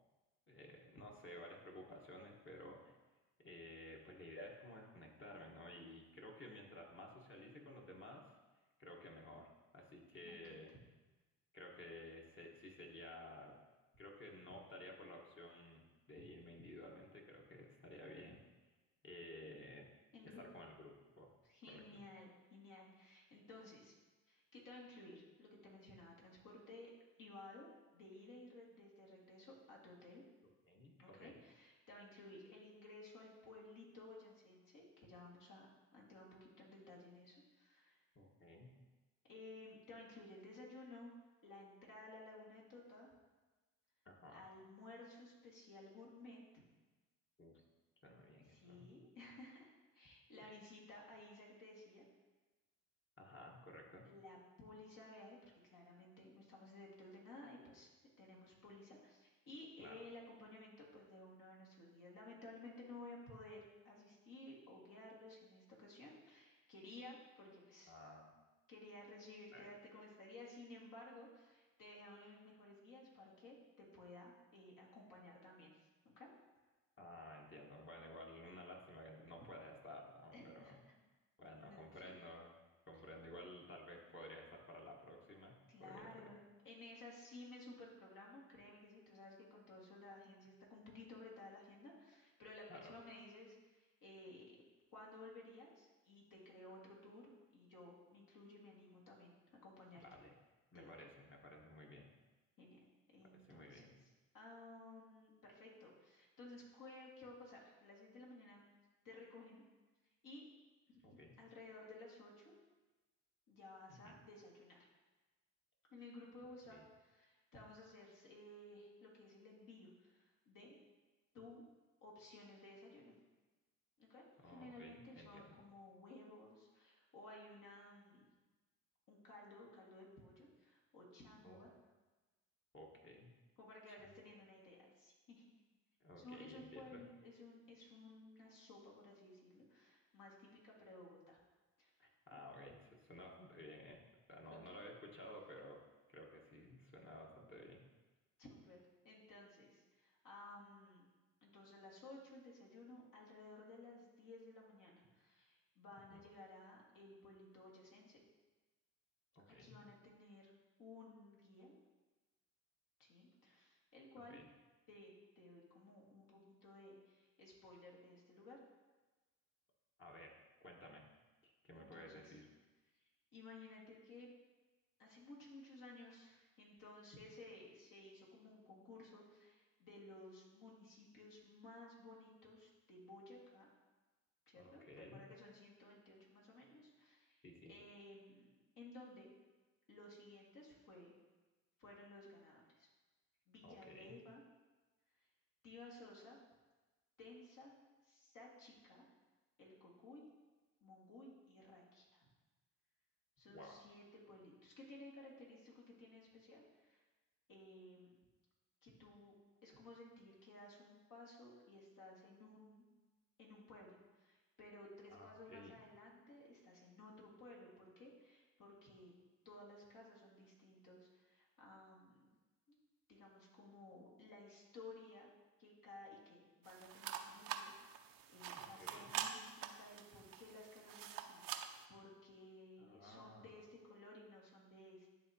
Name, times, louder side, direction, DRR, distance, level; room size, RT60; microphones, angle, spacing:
voice 1, 0.5-3.0 3.4-8.3 8.8-10.7 11.5-13.6 14.0-18.4 19.0-19.9 20.2-21.3 21.7-22.0 30.7-31.4 38.1-38.7 44.0-44.4 47.4-47.6 48.0-48.9 50.4-50.5 53.2-54.1 59.8-60.0 67.9-68.3 69.5-69.7 77.0-80.8 81.4-82.5 82.9-86.1 92.7-92.9 100.0-100.3 100.7-102.1 103.3-103.9 111.0-111.4 113.9-114.1 116.7-116.8 124.4-125.6 131.4-131.7 132.7-133.3 133.9-134.1 136.0-137.0 142.0-144.0 144.3-145.8 146.1-147.8 156.1-156.2 159.3-159.8 164.3-164.4 170.0-171.1 171.4-172.5 184.6-185.2 187.4-187.7 193.6-194.2 203.5-203.8 215.1-215.8 228.5-229.1 232.8-233.5, left 1 dB, 30° left, 0 dB, 1.5 m, -55 dB
voice 2, 10.2-10.6 20.1-20.4 21.4-23.9 24.3-26.9 27.2-30.2 31.0-35.7 35.9-38.0 39.3-43.1 44.3-46.4 48.4-52.1 54.0-67.9 68.7-76.3 80.3-80.9 81.6-82.2 85.7-94.6 94.9-100.0 100.7-100.9 102.6-102.8 103.1-104.0 104.3-108.7 109.0-109.6 110.2-110.4 110.9-112.5 113.5-114.9 115.9-120.8 121.3-121.6 122.0-123.1 124.0-128.3 129.1-131.7 133.6-135.5 136.2-141.4 141.8-141.9 142.3-142.4 144.5-144.6 148.4-151.1 151.4-158.2 159.5-160.5 160.8-161.8 163.0-164.4 164.9-168.6 171.7-172.4 173.3-174.3 175.0-183.7 184.5-189.3 189.9-191.2 191.8-192.9 193.5-194.4 195.6-196.4 197.2-197.7 198.0-199.1 199.6-200.2 200.8-202.3 203.4-207.0 207.5-208.1 208.8-209.3 209.6-212.9 213.4-219.2 219.5-222.3 222.7-222.8 223.1-225.3 225.6-235.1, left 2 dB, 55° left, -3 dB, 2.2 m, -57 dB
sound 1, 226.6-231.8, right 9 dB, 60° right, 0.6 m, -46 dB
11.0 x 3.7 x 2.9 m, 1.2 s
hypercardioid pair, 60°, 38 cm